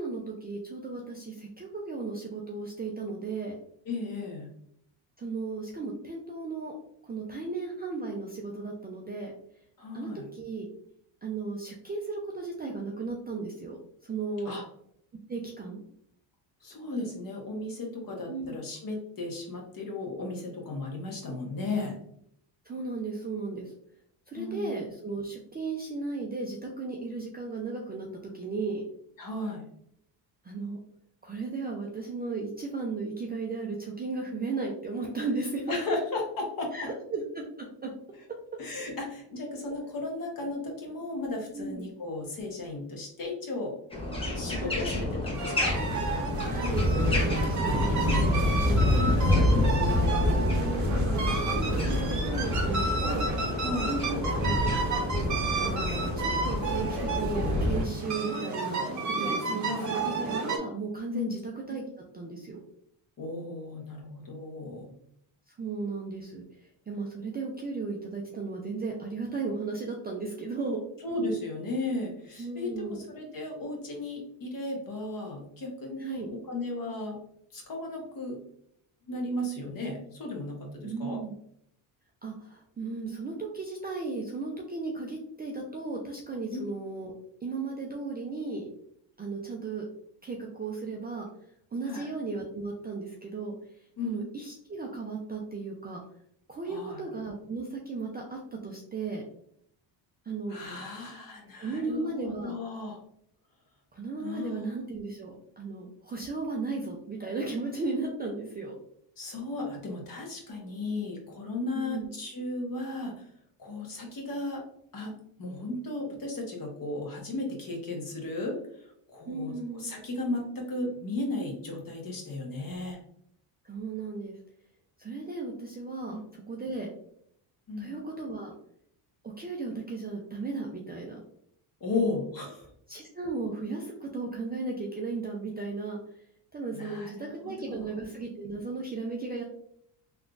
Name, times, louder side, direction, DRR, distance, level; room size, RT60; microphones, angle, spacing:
voice 1, 0.0-3.6 5.2-6.7 7.0-9.3 9.9-10.7 11.2-14.5 15.3-15.8 18.3-18.6 22.6-23.7 24.3-28.8 30.4-30.8 31.2-35.8 36.7-37.9 41.5-41.8 44.6-44.7 46.5-53.3 53.8-54.6 55.6-61.8 62.1-62.6 65.6-70.8 72.4-73.0 76.0-76.3 80.8-81.4 82.2-87.1 87.4-88.7 89.2-89.9 90.2-91.3 91.7-96.0 96.5-99.2 100.2-100.6 101.6-102.6 103.9-108.7 111.7-112.1 119.3-119.9 123.6-124.4 125.0-126.9 127.8-128.5 129.2-131.2 131.9-132.2 132.9-136.2 136.5-139.4, right 3 dB, 20° right, -1 dB, 0.4 m, -35 dB
voice 2, 3.8-4.5 9.8-10.3 14.4-14.6 16.6-22.0 24.4-24.7 29.2-29.6 35.7-36.7 38.6-43.7 44.3-45.8 48.9-49.2 52.3-52.4 53.6-53.9 59.5-60.0 61.1-61.4 63.2-64.9 71.0-77.2 77.5-78.4 79.1-81.2 86.5-86.6 91.8-92.1 94.0-94.2 96.7-97.0 100.5-103.0 104.2-104.7 109.2-113.3 113.6-114.6 114.9-123.0 126.1-126.2 127.7-127.9 131.8-132.7 136.7-137.9, left 2 dB, 40° left, 0 dB, 1.1 m, -35 dB
sound 1, 43.9-57.8, left 1 dB, 10° left, 0.7 m, -27 dB
sound 2, 45.3-60.6, right 3 dB, 35° right, 0.7 m, -31 dB
3.6 x 2.4 x 2.4 m, 0.69 s
cardioid pair, 100°, 49 cm